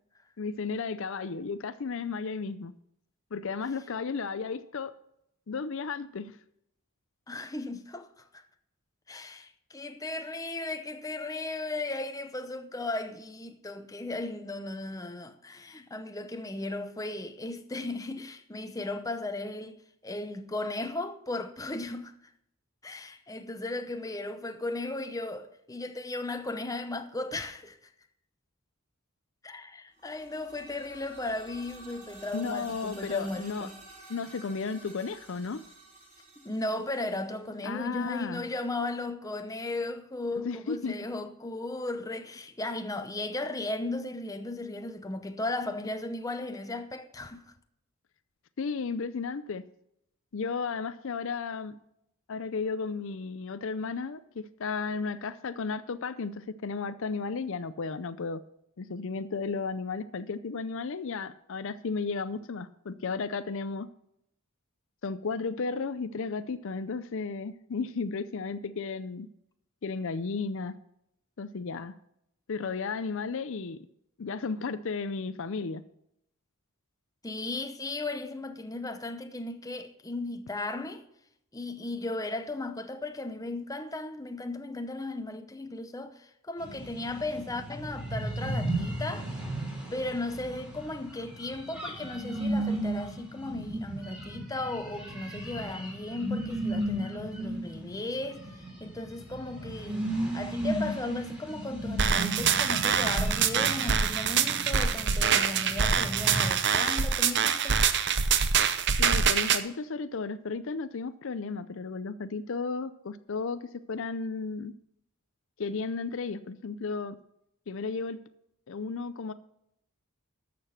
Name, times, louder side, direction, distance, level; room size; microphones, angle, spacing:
voice 1, 0.4-2.7 3.3-4.9 5.5-6.4 32.3-33.7 34.1-35.6 37.6-38.4 40.4-41.0 48.6-49.6 50.3-51.8 52.3-58.4 58.8-63.9 65.0-69.3 69.8-70.8 71.4-71.9 72.5-73.9 74.2-75.8 109.0-114.7 115.6-117.2 117.7-118.2 118.7-119.3, left 4 dB, 60° left, 0.5 m, -34 dB
voice 2, 7.3-8.4 9.1-19.8 20.0-22.1 22.8-27.8 29.4-33.8 36.4-47.4 77.2-81.0 81.5-89.3 89.9-98.5 98.8-107.8, left 2 dB, 15° left, 0.7 m, -36 dB
sound 1, 29.9-37.8, right 1 dB, 35° right, 3.7 m, -51 dB
sound 2, 86.6-106.5, right 1 dB, 5° right, 3.0 m, -35 dB
sound 3, 102.0-109.6, right 7 dB, 50° right, 0.8 m, -25 dB
13.0 x 6.8 x 5.8 m
head